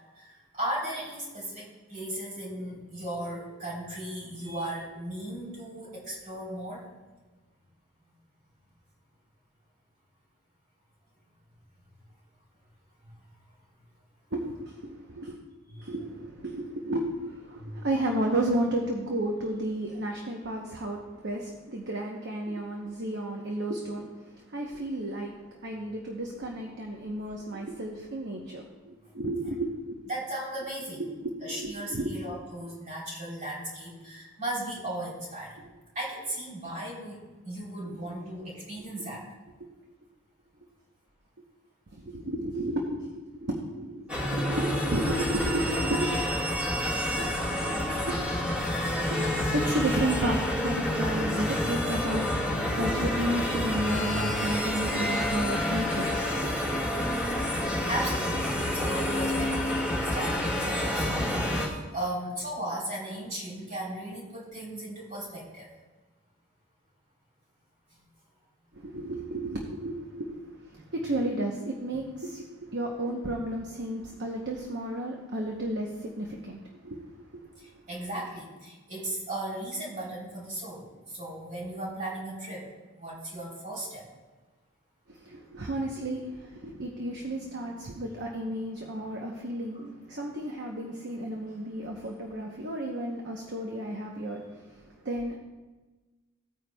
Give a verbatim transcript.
Are there any specific places in your country you are mean to explore more? I have always wanted to go to the national parks out west, the Grand Canyon, Zion, Yellowstone. I feel like I needed to disconnect and immerse myself in nature. That sounds amazing. The sheer scale of those natural landscapes must be awe-inspiring. I can see why we- you would want to experience that. It's a different part of the world, isn't it? It's about continuing to learn about and exploring nature. Absolutely, it's a very perspective. It's um, so vast and ancient can really put things into perspective. It really does. It makes your own problem seems a little smaller, a little less significant. Exactly. It's a reset button for the soul. So, when you are planning a trip, what's your first step? Honestly, it usually starts with an image or a feeling, something I have been seen in a movie, a photography, or even a story I have heard. Then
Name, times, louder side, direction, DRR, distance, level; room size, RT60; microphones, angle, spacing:
voice 1, 0.1-6.9 13.0-13.1 15.7-15.9 17.6-17.8 30.1-31.0 31.4-35.6 36.0-39.2 57.9-65.7 70.7-70.9 77.6-84.1, right 1 dB, 40° right, -5 dB, 3.6 m, -36 dB
voice 2, 14.3-15.4 15.8-30.0 31.0-32.2 37.8-38.0 39.6-39.7 41.9-46.2 47.1-47.3 48.1-48.3 48.9-52.3 52.7-57.1 68.7-77.0 77.3-77.8 85.1-95.3, right 1 dB, 55° right, 0 dB, 0.9 m, -33 dB
sound 1, 44.1-61.7, left 1 dB, 5° right, 1.6 m, -28 dB
15.5 x 9.2 x 2.3 m, 1.2 s
head